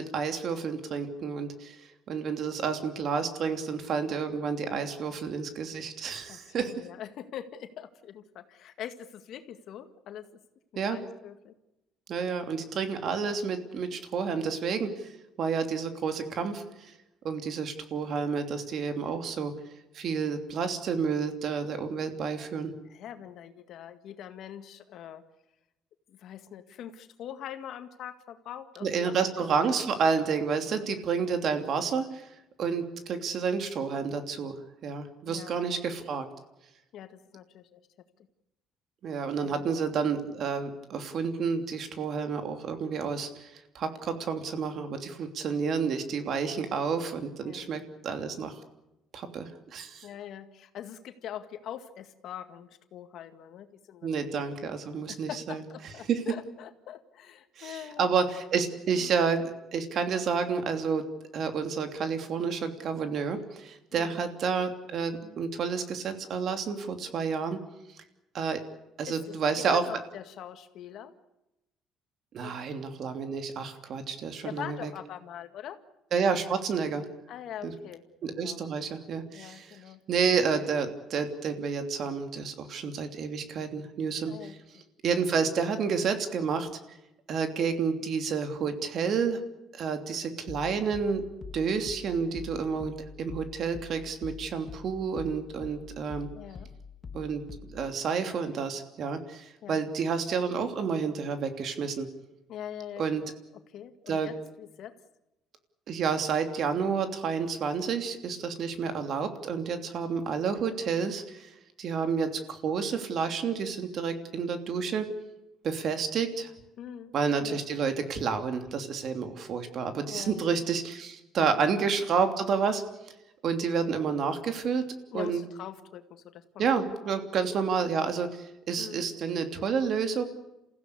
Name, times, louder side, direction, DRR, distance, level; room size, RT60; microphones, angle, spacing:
voice 1, 0.0-6.7 10.8-11.0 12.1-15.1 15.4-16.9 17.2-19.5 19.9-22.7 28.8-32.3 32.6-34.6 34.8-36.3 39.0-48.6 49.1-50.1 54.0-55.6 56.1-56.2 57.6-59.4 59.7-61.1 61.3-67.6 68.3-68.6 69.0-69.8 72.3-74.9 76.1-77.1 77.6-77.7 78.2-79.7 80.1-84.3 85.0-86.7 87.3-89.4 89.7-91.2 91.5-96.3 97.1-97.4 97.7-102.1 103.0-103.2 104.1-104.3 105.9-111.5 111.8-115.1 115.6-116.5 117.1-122.8 123.4-124.8 125.1-125.4 126.6-130.2, right 5 dB, 55° right, 7 dB, 3.0 m, -30 dB
voice 2, 6.3-10.4 10.8-11.5 22.9-25.2 26.1-29.4 30.7-30.9 35.3-35.8 36.9-37.8 39.4-39.8 46.4-46.6 47.4-47.8 50.0-54.6 55.1-58.1 58.9-59.1 63.9-64.2 69.1-71.1 72.4-72.6 74.4-75.8 77.3-78.0 78.3-78.6 79.3-80.0 84.3-84.5 96.3-96.7 99.6-99.8 102.5-103.4 103.7-104.9 116.8-117.6 120.1-120.5 121.4-121.7 125.1-127.2 128.8-129.0, left 10 dB, 65° left, 8 dB, 2.0 m, -43 dB
sound 1, 90.5-98.0, left 5 dB, 35° left, 1.3 m, -45 dB
28.5 x 15.5 x 8.4 m, 0.94 s
cardioid pair, 110°, 0 cm